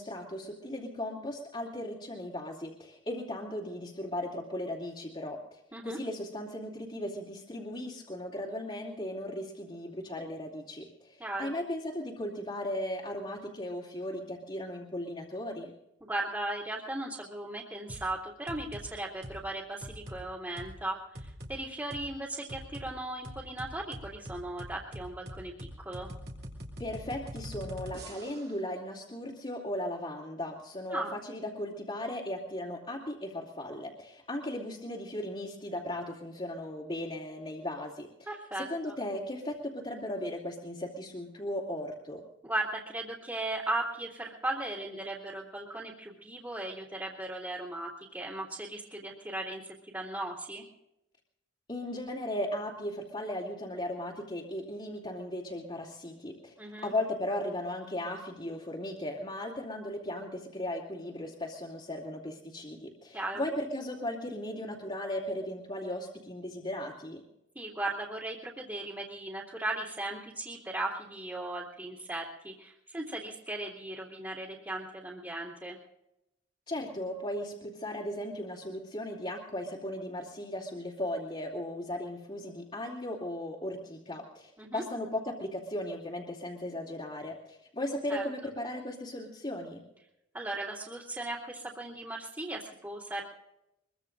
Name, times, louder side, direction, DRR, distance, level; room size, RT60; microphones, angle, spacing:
voice 1, 0.0-15.7 26.8-38.3 38.5-42.2 51.7-56.5 56.8-67.2 76.7-89.8, left 1 dB, 30° left, -7 dB, 2.7 m, -37 dB
voice 2, 11.2-11.5 16.0-26.1 30.9-31.1 38.3-38.9 42.4-50.6 56.6-56.9 63.1-63.4 67.5-75.8 84.6-84.8 88.1-88.2 90.3-93.2, right 2 dB, 15° right, -8 dB, 2.7 m, -37 dB
sound 1, 17.9-18.1 18.5-18.9 19.2-19.4 19.8-20.2 20.6-20.7 21.1-21.5 21.9-22.0 22.5-22.9 23.2-28.5, equal, 55° right, 3.0 m, -43 dB
23.5 x 23.0 x 2.7 m, 0.90 s
head